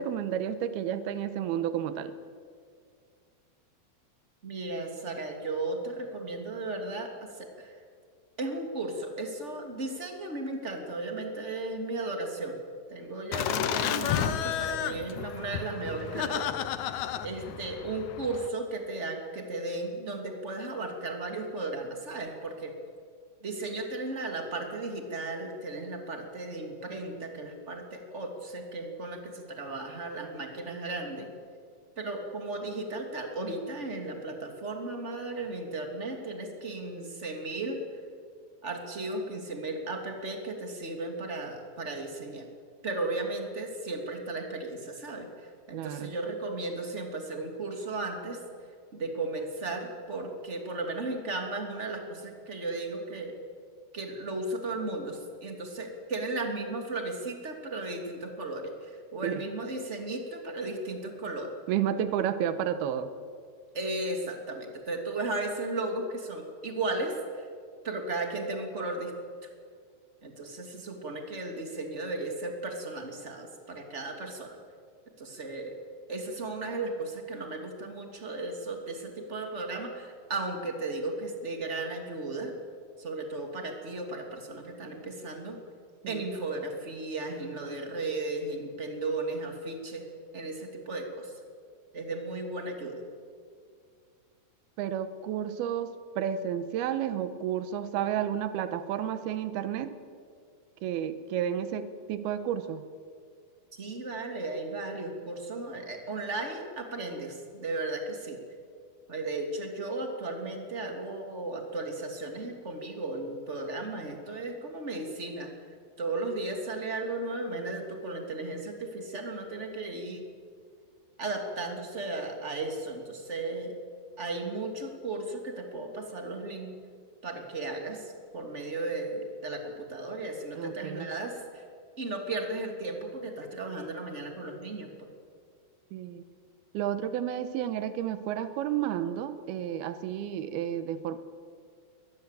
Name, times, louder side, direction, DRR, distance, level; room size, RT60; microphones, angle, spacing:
voice 1, 0.0-2.1 45.7-46.1 59.2-59.4 61.7-63.1 86.0-86.2 94.8-100.0 100.8-102.8 130.6-131.1 135.9-136.2 136.7-141.2, right 9 dB, 80° right, 11 dB, 2.9 m, -31 dB
voice 2, 4.4-7.8 8.4-12.6 12.9-16.5 16.9-22.7 23.4-31.3 32.0-37.8 38.6-42.5 42.8-48.4 48.9-53.4 53.9-61.5 63.7-67.4 67.8-69.1 70.2-74.6 75.2-75.8 76.1-82.5 83.0-85.6 86.1-90.1 90.3-91.3 91.9-93.0 103.7-108.4 109.1-115.5 116.0-120.3 121.2-123.8 124.2-126.7 127.2-131.6 132.0-135.1, right 2 dB, 20° right, 3 dB, 2.4 m, -35 dB
Laughter, 13.3-18.5, left 9 dB, 70° left, 1.8 m, -32 dB
22.5 x 19.5 x 8.3 m, 2.1 s
omnidirectional pair, 4.5 m